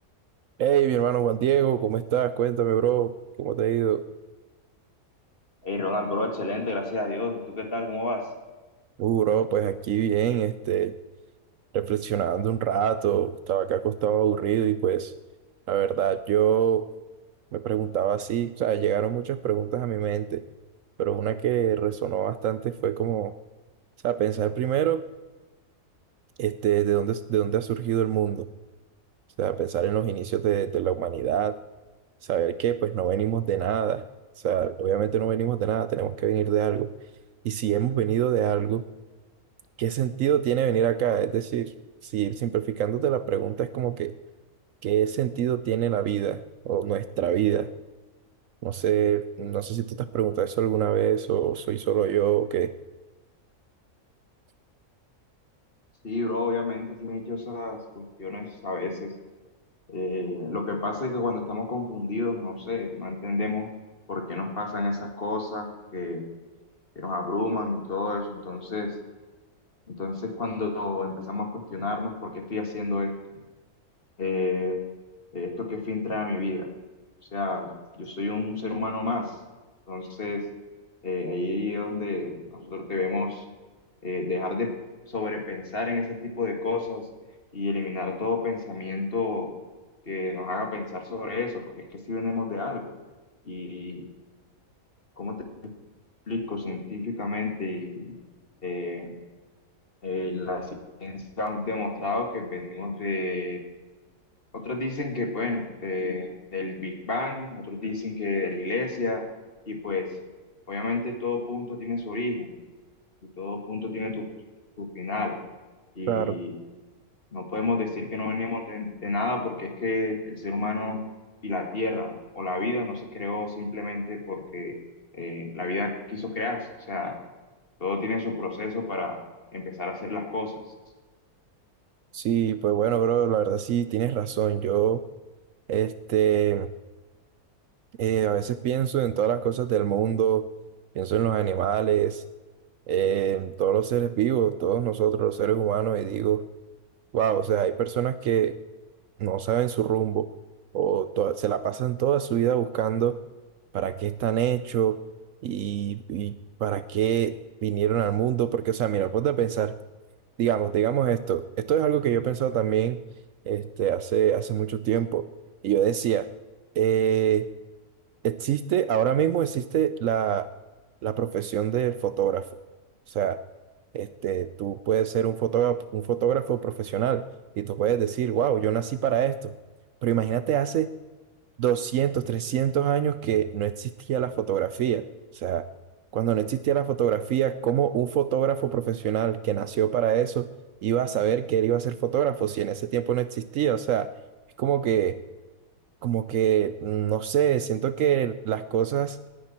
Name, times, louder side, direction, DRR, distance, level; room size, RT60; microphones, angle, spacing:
voice 1, 0.6-3.1 3.4-4.0 9.0-10.9 11.7-15.1 15.7-16.9 17.5-20.4 21.0-23.3 24.0-25.0 26.4-28.5 29.4-31.6 32.2-34.0 34.4-36.9 37.4-38.8 39.8-41.7 42.0-44.1 44.8-46.4 46.6-47.7 48.6-52.7 116.1-116.4 132.1-135.0 135.7-136.7 138.0-140.5 141.0-142.2 142.9-146.4 147.1-148.6 149.2-150.3 150.7-153.2 153.7-155.0 155.4-156.3 156.6-157.3 157.6-159.7 160.4-163.0 163.5-165.3 165.6-166.3 166.8-167.5 168.2-170.5 171.0-172.4 173.1-173.4 173.9-177.2 177.6-179.5 180.0-180.9 181.6-185.0 185.3-185.7 186.1-190.5 190.8-194.1 194.6-195.2 196.0-199.2, right 10 dB, 70° right, 14 dB, 0.9 m, -25 dB
voice 2, 5.6-8.2 56.0-59.1 59.9-63.7 64.1-66.2 67.0-69.0 69.9-73.1 74.2-74.8 75.3-76.7 77.3-77.7 78.0-79.4 79.9-80.4 81.0-83.4 84.0-84.7 85.1-87.1 87.5-89.5 90.1-92.9 93.5-94.0 95.2-95.7 96.3-98.2 98.6-99.2 100.0-100.7 101.0-103.6 104.5-109.2 109.7-110.1 110.7-112.5 113.4-114.3 114.8-115.4 116.0-116.5 117.3-121.1 121.4-124.8 125.1-127.2 127.8-129.2 129.5-130.6, left 2 dB, 40° left, 3 dB, 2.2 m, -30 dB
18.0 x 10.5 x 4.3 m, 1.2 s
omnidirectional pair, 1.6 m